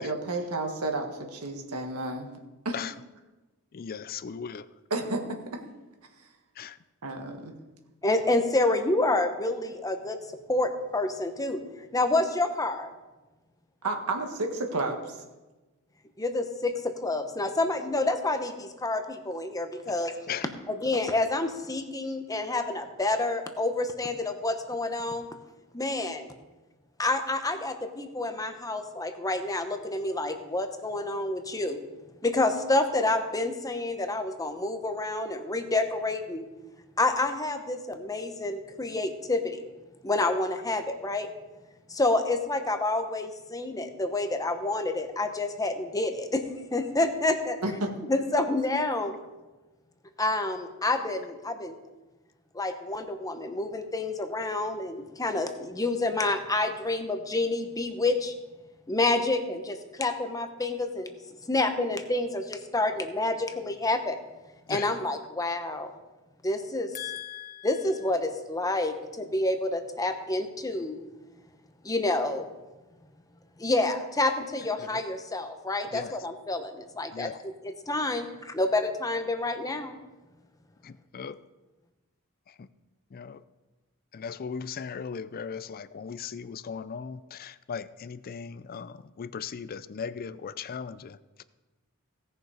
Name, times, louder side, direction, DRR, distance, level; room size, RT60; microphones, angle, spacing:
voice 1, 0.0-2.3 2.6-2.7 4.9-5.6 6.1-6.3 7.0-7.5 13.8-15.2 47.6-47.9, right 2 dB, 80° right, 3 dB, 1.6 m, -31 dB
voice 2, 3.7-4.7 6.6-6.8 19.9-20.0 20.3-20.5 64.7-65.0 66.9-67.7 74.8-75.0 75.9-76.2 77.1-77.4 80.8-81.4 82.5-82.7 83.1-83.4 84.1-91.4, left 6 dB, 40° left, 15 dB, 0.4 m, -38 dB
voice 3, 8.0-10.2 10.5-11.6 11.9-12.9 16.2-20.1 20.7-25.2 25.7-26.3 27.0-31.8 32.2-36.5 37.0-39.6 40.0-41.3 41.9-46.4 46.7-47.8 48.1-49.2 50.2-51.7 52.5-58.3 58.9-61.1 61.5-64.2 64.7-65.9 66.4-66.9 67.6-71.0 71.8-72.4 73.6-77.3 77.6-79.9, left 2 dB, 15° left, 7 dB, 0.9 m, -28 dB
17.0 x 6.6 x 4.9 m, 1.1 s
head